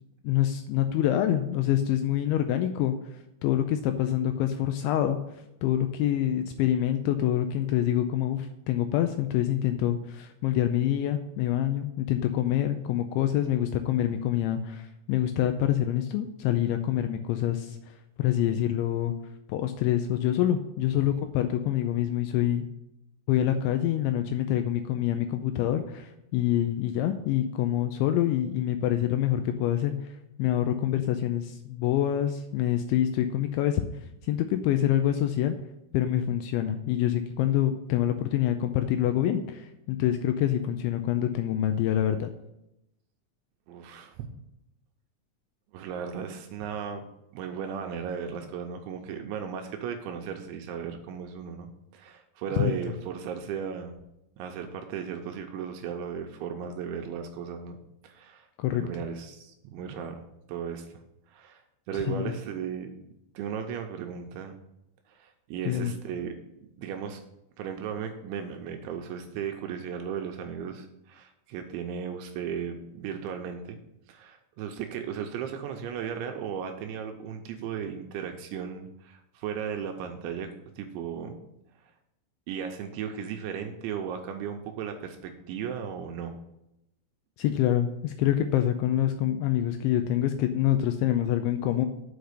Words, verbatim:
no es natural, o sea, esto es muy inorgánico, todo lo que está pasando acá es forzado, todo lo que experimento, todo lo que entonces digo como, uff, tengo paz, entonces intento moldear mi día, me baño, intento comer, como cosas, me gusta comer mi comida, me gusta, para ser honesto, salir a comerme cosas, por así decirlo, postres, o yo solo, yo solo comparto conmigo mismo y soy, voy a la calle y en la noche me traigo mi comida a mi computador y, y ya, y como solo y, y me parece lo mejor que puedo hacer. Me ahorro conversaciones bobas, me estoy, estoy con mi cabeza. Siento que puede ser algo asocial, pero me funciona. Y yo sé que cuando tengo la oportunidad de compartir lo hago bien. Entonces creo que así funciona cuando tengo un mal día, la verdad. Uf, uf, la verdad es una muy buena manera de ver las cosas, ¿no? Como que, bueno, más que todo de conocerse y saber cómo es uno, ¿no? Fuera de Exacto. forzarse a, a ser parte de cierto círculo social o de formas de ver las cosas, ¿no? Por lo Correcto. general es muy raro todo esto. Pero igual, Sí, este, tengo una última pregunta y es, dígame. este, digamos, por ejemplo, a mí me, me, me causó este curiosidad lo de los amigos que tiene usted virtualmente. O sea, ¿usted, qué- o sea, ¿usted los ha conocido en la vida real o ha tenido algún tipo de interacción fuera de la pantalla, tipo, y ha sentido que es diferente o ha cambiado un poco la perspectiva o no? Sí, claro. Es que lo que pasa con los com- amigos que yo tengo es que nosotros tenemos algo en común.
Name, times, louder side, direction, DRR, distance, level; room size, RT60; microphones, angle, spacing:
voice 1, 0.2-3.0 3.4-5.2 5.6-17.8 18.2-19.1 19.5-22.7 23.3-30.1 30.4-33.8 34.2-35.5 35.9-42.3 52.6-52.7 58.6-58.8 61.9-62.3 65.7-65.9 87.4-91.9, left 11 dB, 85° left, 7 dB, 2.7 m, -26 dB
voice 2, 43.7-44.3 45.7-47.0 47.3-54.0 54.4-57.8 58.0-60.9 61.3-63.0 63.4-64.6 65.1-66.3 66.8-67.2 67.6-73.8 74.1-80.5 80.8-81.4 82.5-86.4, right 7 dB, 85° right, 5 dB, 2.8 m, -36 dB
8.0 x 5.0 x 6.5 m, 0.86 s
omnidirectional pair, 5.8 m